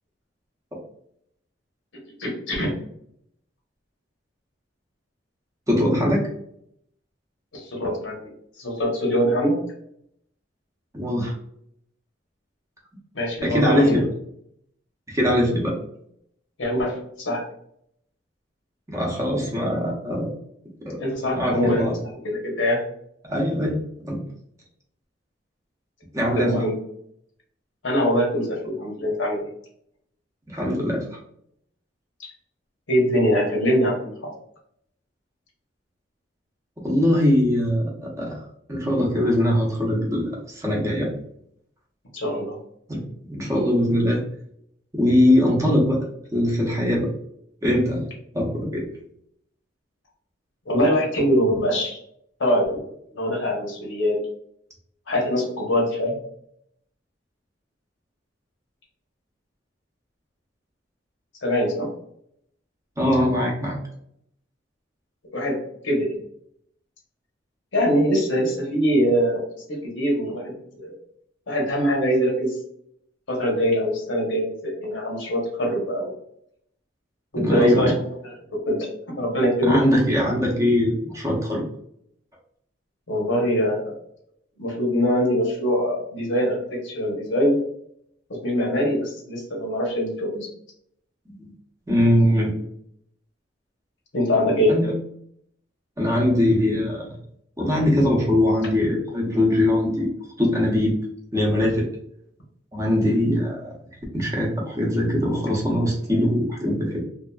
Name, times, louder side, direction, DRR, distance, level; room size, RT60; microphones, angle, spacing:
voice 1, 2.2-2.7 7.5-8.2 8.6-9.6 13.1-13.9 16.6-17.4 21.0-21.9 22.2-22.8 26.4-26.7 27.8-29.4 32.9-34.1 42.1-42.6 50.7-52.0 52.4-52.8 53.1-54.2 55.1-56.1 61.4-61.9 65.3-65.6 65.8-66.2 67.7-69.4 69.7-70.9 71.5-72.6 73.3-76.1 77.3-77.9 78.7-78.9 79.2-79.8 83.1-83.9 84.6-86.6 86.8-87.6 88.4-90.5 94.1-94.7, equal, 85° left, -2 dB, 1.0 m, -23 dB
voice 2, 5.7-6.3 10.9-11.3 13.4-14.1 15.1-15.7 18.9-20.3 20.9-21.0 21.3-22.0 23.3-23.8 24.1-24.2 26.1-26.6 30.5-31.1 36.8-38.4 38.7-41.1 42.9-43.0 43.3-44.2 44.9-46.0 46.3-47.1 47.6-48.0 48.3-48.8 63.0-63.8 77.4-78.0 79.6-81.6 91.3-91.5 91.9-92.5 94.7-94.9 96.0-97.1 97.6-100.9 101.3-101.9 102.7-103.7 104.1-107.0, left 1 dB, 15° right, -3 dB, 0.7 m, -21 dB
2.7 x 2.4 x 2.3 m, 0.72 s
head